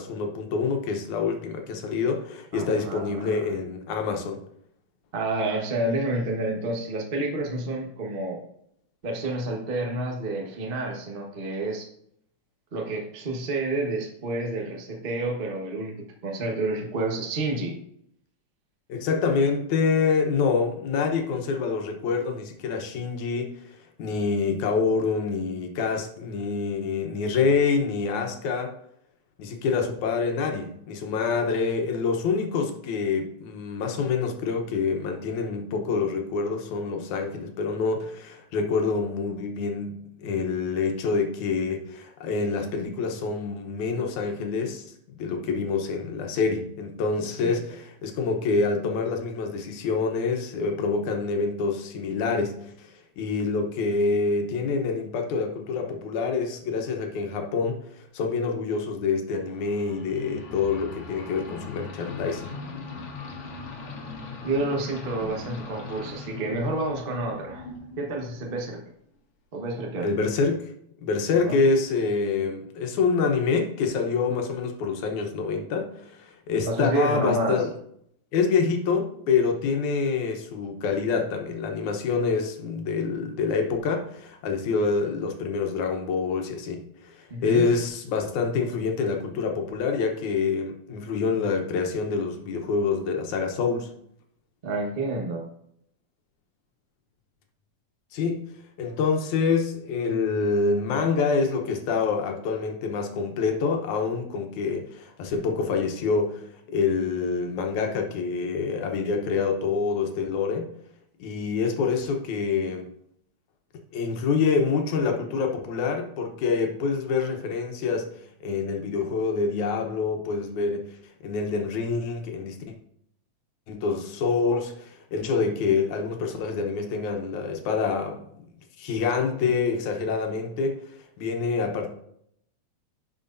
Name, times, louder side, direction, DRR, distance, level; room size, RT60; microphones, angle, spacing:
voice 1, 0.0-4.4 18.9-23.5 24.0-28.7 29.4-44.8 45.2-52.9 53.2-62.5 70.0-70.7 71.0-77.7 78.3-93.9 98.1-98.4 98.8-110.7 111.2-112.9 113.9-118.1 118.4-120.9 121.2-122.6 123.7-128.2 128.8-130.8 131.2-131.9, left 5 dB, 80° left, 4 dB, 2.4 m, -26 dB
voice 2, 2.5-3.3 5.1-8.4 9.0-11.9 12.7-15.9 16.2-17.8 47.2-47.6 64.4-67.7 68.0-68.8 69.5-70.1 71.4-71.6 76.6-77.6 87.3-87.7 94.6-95.4, right 2 dB, 75° right, 0 dB, 0.5 m, -29 dB
sound 1, 59.4-68.8, left 3 dB, 55° left, 2.2 m, -40 dB
11.0 x 6.2 x 2.6 m, 0.71 s
omnidirectional pair, 3.4 m